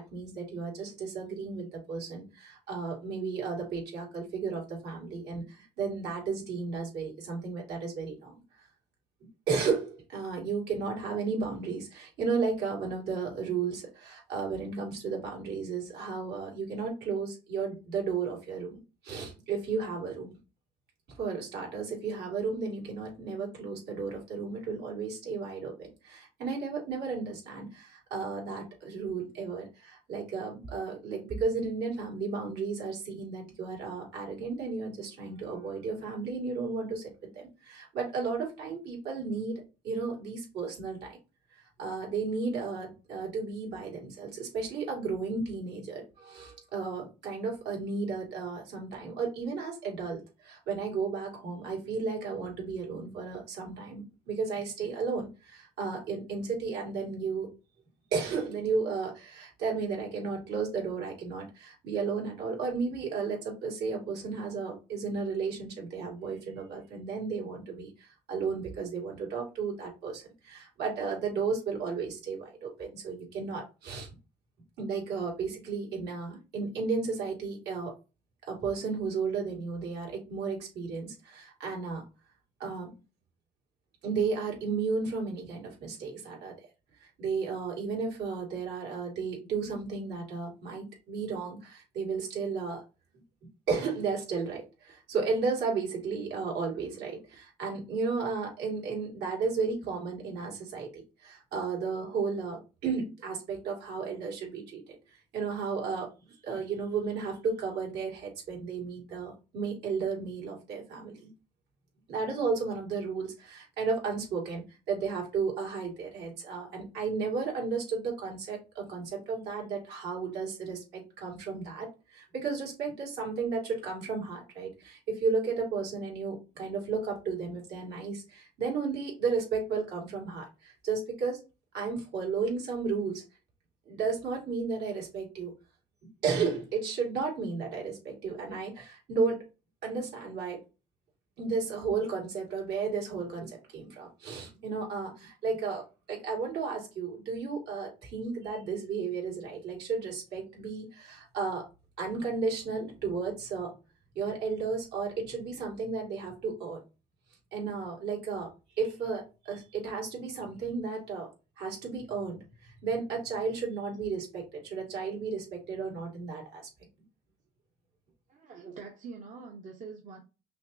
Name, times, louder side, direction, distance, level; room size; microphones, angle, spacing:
voice 1, 0.0-8.4 9.5-20.4 21.1-41.2 41.5-57.5 58.1-74.1 74.8-77.9 78.5-82.0 82.6-82.9 84.0-86.5 87.0-92.8 93.7-104.8 105.1-111.3 112.1-131.4 131.7-133.2 133.9-135.5 136.2-139.4 139.8-140.6 141.4-151.7 152.0-153.7 154.1-156.8 157.5-161.3 161.6-166.6, right 5 dB, 75° right, 2.4 m, -33 dB
voice 2, 168.3-170.2, right 5 dB, 50° right, 0.9 m, -44 dB
5.6 x 3.0 x 2.7 m
cardioid pair, 110°, 17 cm